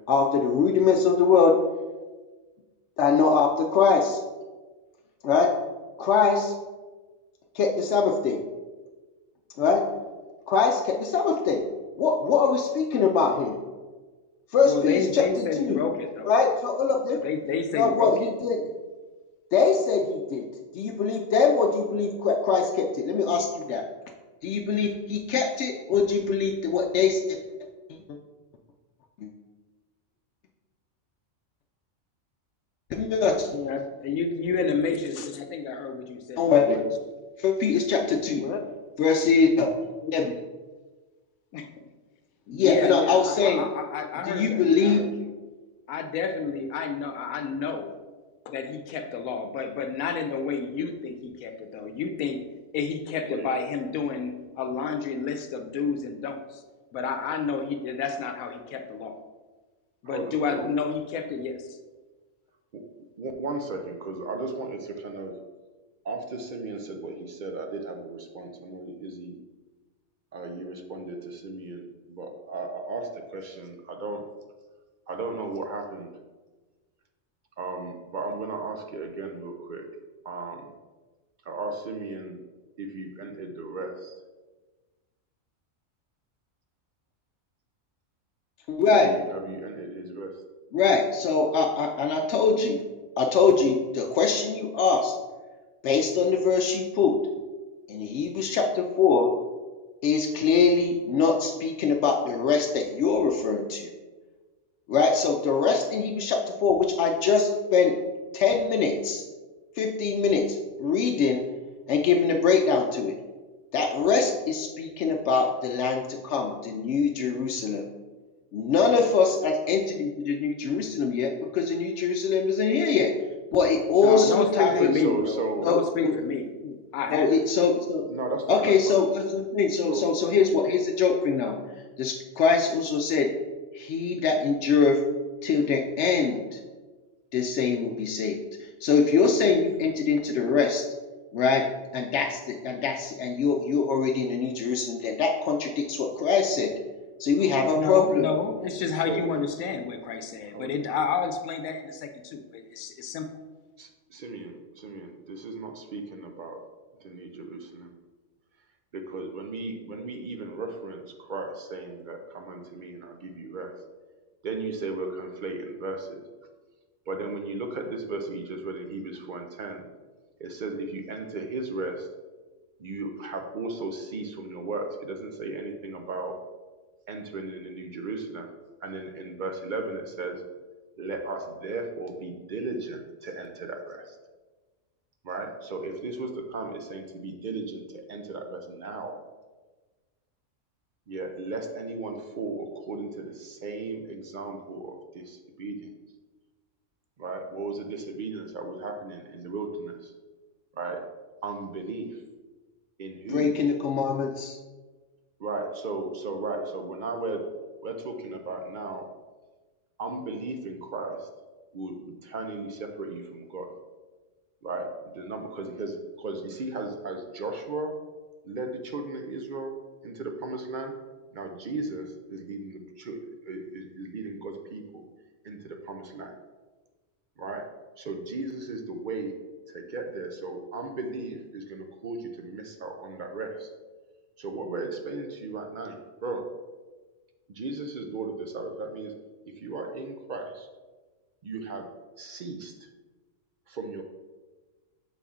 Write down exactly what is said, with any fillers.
after the rudiments of the world and not after Christ, right? Christ kept the Sabbath day, right? Christ kept the Sabbath day. What what are we speaking about here? First well, Peter they, chapter they said two, he broke it, though. Right? So all of them. They they say no, he well, broke he it. did. They said he did. Do you believe them, or do you believe Christ kept it? Let me ask you that. Do you believe he kept it, or do you believe what they said? Yeah, you you in the matrix. I think I heard what you said. Oh, First Peter chapter two, what? verses eleven. Yeah, yeah, no, yeah. I was saying, I, I, I, I do you that. believe? I definitely, I know, I know that he kept the law, but but not in the way you think he kept it, though. You think he kept it by him doing a laundry list of do's and don'ts. But I, I know he that's not how he kept the law. But do I know he kept it? Yes. One second, because I just wanted to kind of, after Simeon said what he said, I did have a response. I know, Izzy, uh, you responded to Simeon, but I, I asked the question. I don't, I don't know what happened, um, but I'm gonna ask it again real quick. Um, I asked Simeon if you've entered the rest. Right. Have you, have you entered his rest? Right. So, uh, I, and I told you, I told you the question you asked, based on the verse you pulled in Hebrews chapter four, is clearly not speaking about the rest that you're referring to. Right? So the rest in Hebrews chapter four, which I just spent ten minutes, fifteen minutes reading and giving a breakdown to it, that rest is speaking about the land to come, the New Jerusalem. None of us has entered into the New Jerusalem yet because the New Jerusalem isn't here yet. But it also no, don't speak for me, so, so don't speak for me. I have it. So, so no, that's fine, okay. That's so fine. That's what I'm saying. So, so, so, so here's what here's the joke thing now. This Christ also said, "He that endureth till the end, the same will be saved." So, if you're saying you've entered into the rest, right, and that's the and that's and you're you're already in the New Jerusalem, then that contradicts what Christ said. So we have a no, problem. No, it's just how you understand what Christ said. But it, I'll explain that in a second too. But it's it's simple. Simeon, Simeon, this is not speaking about the New Jerusalem, because when we when we even reference Christ saying that "Come unto me and I'll give you rest," then you say we're conflating verses. But then when you look at this verse that you just read in Hebrews four and ten, it says if you enter his rest, you have also ceased from your works. It doesn't say anything about entering in the New Jerusalem. And then in verse eleven it says, "Let us therefore be diligent to enter that rest." Right? So if this was to come, it's saying to be diligent to enter that rest now. Yeah, lest anyone fall according to the same example of disobedience. Right? What was the disobedience that was happening in the wilderness? Right? Unbelief. In who? Breaking the commandments. Right. So so right. So when I we're we're talking about now, unbelief in Christ would eternally separate you from God. Right? The number because because because you see, as as Joshua led the children of Israel into the promised land, now Jesus is leading the is, is leading God's people into the promised land. Right? So Jesus is the way to get there. So unbelief is going to cause you to miss out on that rest. So what we're explaining to you right now, bro, Jesus is Lord of the Sabbath. That means if you are in Christ, you have ceased from your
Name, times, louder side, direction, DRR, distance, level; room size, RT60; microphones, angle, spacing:
voice 1, 0.1-1.5 3.0-4.2 5.2-5.5 6.0-6.5 7.5-8.4 9.6-9.8 10.5-11.6 12.0-13.5 14.5-15.8 16.3-17.2 17.7-18.7 19.5-20.4 20.7-23.8 24.4-27.4 29.2-29.3 32.9-33.5 36.4-36.8 37.4-38.4 39.0-39.7 40.0-40.3 42.5-43.6 44.3-45.0 88.7-89.1 90.7-92.8 93.2-95.1 95.8-97.2 97.9-99.3 100.0-103.9 104.9-107.9 108.3-109.2 109.8-111.4 111.9-113.1 113.7-117.9 118.5-123.1 123.5-125.1 125.6-126.1 126.6-126.7 127.1-128.1 128.5-131.6 132.0-133.3 133.7-135.0 135.4-136.6 137.3-138.4 138.8-140.8 141.3-141.7 141.9-146.7 147.2-148.3 203.3-204.6, left 5 dB, 65° left, 2 dB, 0.8 m, -23 dB
voice 2, 14.6-16.4 16.8-18.3 33.5-36.8 38.3-38.7 41.5-41.7 42.5-45.3 45.9-48.0 48.5-56.6 56.9-59.2 60.0-61.8 123.9-126.5 126.9-127.4 147.7-153.3, left 5 dB, 90° left, 8 dB, 1.0 m, -30 dB
voice 3, 60.0-60.7 62.7-62.8 63.2-65.4 66.0-69.4 70.3-74.2 75.1-76.1 77.6-79.9 80.2-80.6 81.5-82.4 82.8-84.1 88.9-90.3 119.2-119.3 124.6-125.7 128.1-129.0 129.9-130.1 147.3-147.6 147.9-148.0 149.0-149.3 150.5-150.7 153.8-156.6 157.0-157.9 158.9-163.7 164.4-166.2 167.1-169.8 170.4-172.1 172.8-176.4 177.1-178.5 178.8-180.4 181.0-184.2 185.2-189.2 191.1-195.9 197.2-200.1 200.7-201.0 201.4-202.2 203.0-203.5 205.4-207.4 207.8-209.1 210.0-211.3 211.7-213.7 214.6-218.0 218.4-219.7 220.0-220.9 221.3-225.0 225.4-226.3 227.4-227.7 228.0-229.3 229.7-233.7 234.4-236.5 237.5-239.1 239.5-240.7 241.4-241.9 242.2-242.7 243.7-244.0, right 3 dB, 60° right, 4 dB, 0.5 m, -35 dB
6.9 x 4.1 x 3.6 m, 1.3 s
omnidirectional pair, 1.4 m